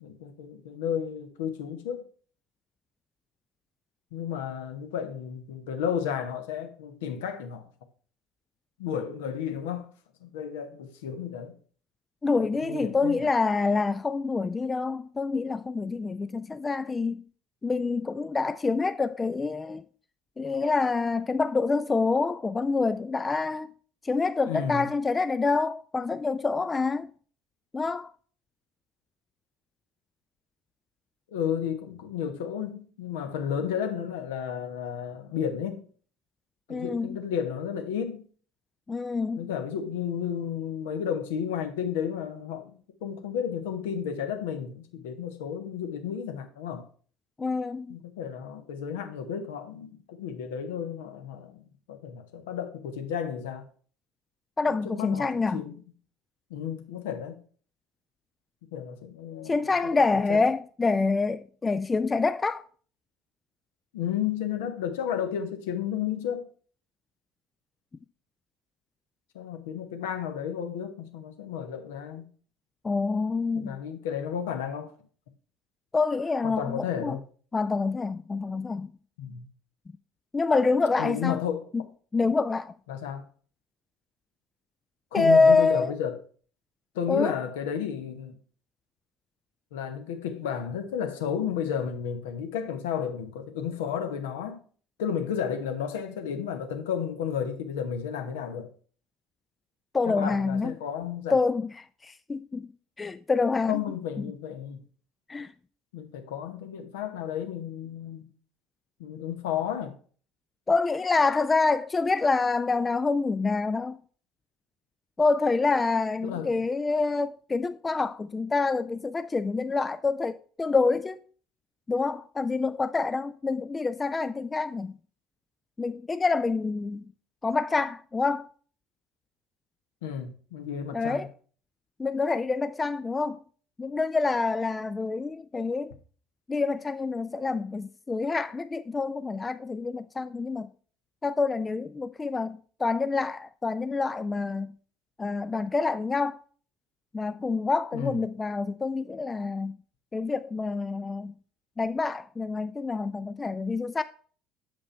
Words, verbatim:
cái, cái, cái nơi cư trú trước. Nhưng mà như vậy thì về lâu dài họ sẽ tìm cách để họ đuổi người đi, đúng không? Gây ra một xíu gì đấy. Đuổi đi thì tôi nghĩ là là không đuổi đi đâu. Tôi nghĩ là không đuổi đi, bởi vì thực chất ra thì mình cũng đã chiếm hết được cái nghĩa là cái mật độ dân số của con người cũng đã chiếm hết được đất đai trên trái đất này đâu, còn rất nhiều chỗ mà, đúng không? Ừ thì cũng, cũng nhiều chỗ, nhưng mà phần lớn trái đất nó lại là, là biển ấy, cái diện tích đất liền nó rất là ít. Ừ. Với cả ví dụ như, như mấy cái đồng chí ngoài hành tinh đấy mà họ không không biết được những thông tin về trái đất mình, chỉ đến một số ví dụ đến Mỹ chẳng hạn, đúng không? Ừ. Có thể là cái giới hạn hiểu biết của họ cũng chỉ đến đấy thôi, họ họ có thể là sẽ phát động cuộc chiến tranh thì sao? Phát động cuộc chiến tranh à? Ừ, có thể đấy. Có thể là sẽ... Chiến tranh để để để chiếm trái đất á? Ừ, trên trái đất được chắc là đầu tiên sẽ chiếm nước Mỹ trước. Chắc là đến một cái bang nào đấy thôi trước, xong nó sẽ mở rộng ra. Ồ. Là nghĩ cái đấy nó có khả năng không? Tôi nghĩ là hoàn toàn có thể không? Hoàn toàn có thể, hoàn toàn có thể. Ừ. Nhưng mà nếu ngược lại thì sao? Nếu ngược lại là sao? Không, Thế... không bây giờ, bây giờ. Tôi nghĩ ừ. là cái đấy thì là những cái kịch bản rất rất là xấu, nhưng bây giờ mình mình phải nghĩ cách làm sao để mình có thể ứng phó được với nó ấy. Tức là mình cứ giả định là nó sẽ sẽ đến và nó tấn công con người đi, thì bây giờ mình sẽ làm thế nào được? Tôi đầu hàng nhé. Tôi tôi đầu hàng. Mình phải mình phải mình phải có cái biện pháp nào đấy mình, mình ứng phó này. Tôi nghĩ là thật ra chưa biết là mèo nào không ngủ nào đâu. Tôi thấy là những là... cái kiến thức khoa học của chúng ta rồi cái sự phát triển của nhân loại tôi thấy tương đối đấy chứ, đúng không? Làm gì nó quá tệ đâu, mình cũng đi được sang các hành tinh khác này, mình ít nhất là mình có mặt trăng, đúng không? Ừ, mình đi đến mặt đấy, trăng. Mình có thể đi đến mặt trăng, đúng không? Nhưng đương nhiên là là với cái đi đến mặt trăng nhưng nó sẽ là một cái giới hạn nhất định thôi, không phải là ai cũng thể đi đến mặt trăng. Nhưng mà theo tôi là nếu một khi mà toàn nhân loại toàn nhân loại mà à, đoàn kết lại với nhau và cùng góp cái ừ. nguồn lực vào thì tôi nghĩ là cái việc mà đánh bại người ngoài hành tinh là hoàn toàn có thể. Bởi vì dù sao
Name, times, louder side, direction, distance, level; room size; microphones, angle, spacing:
voice 1, 0.0-2.0 4.1-7.7 8.8-9.9 10.2-11.5 12.6-13.3 24.5-24.9 31.3-35.9 36.7-38.3 39.4-46.9 47.9-53.6 54.8-55.7 56.5-57.4 58.7-59.7 60.3-60.4 63.9-66.5 69.3-72.2 73.5-74.9 76.4-77.2 79.2-79.5 81.0-81.6 82.9-83.2 85.1-86.2 86.9-88.4 89.7-94.6 95.0-98.7 100.0-101.4 103.7-104.8 105.9-108.3 109.0-109.9 116.2-116.6 130.0-131.3 147.9-148.2, left 8 dB, 70° left, 1.0 m, -32 dB
voice 2, 12.2-17.2 17.6-19.8 20.4-23.7 24.0-27.1 27.7-28.1 36.7-37.2 38.9-39.5 47.4-48.0 54.6-55.6 59.5-62.6 72.8-73.8 75.9-77.2 77.5-78.9 80.3-81.4 82.1-82.7 85.1-86.0 87.1-87.4 99.9-100.7 101.3-102.7 103.0-103.8 104.2-104.3 105.3-105.5 110.7-114.0 115.2-121.2 121.9-124.9 125.8-127.0 127.4-128.5 130.9-131.3 132.0-133.4 133.8-135.9 136.5-140.7 141.2-144.7 145.2-146.4 147.1-149.7 150.1-151.3 151.8-154.0, left 4 dB, 20° left, 0.3 m, -27 dB
7.2 x 5.2 x 4.5 m
figure-of-eight pair, 60°, 0 cm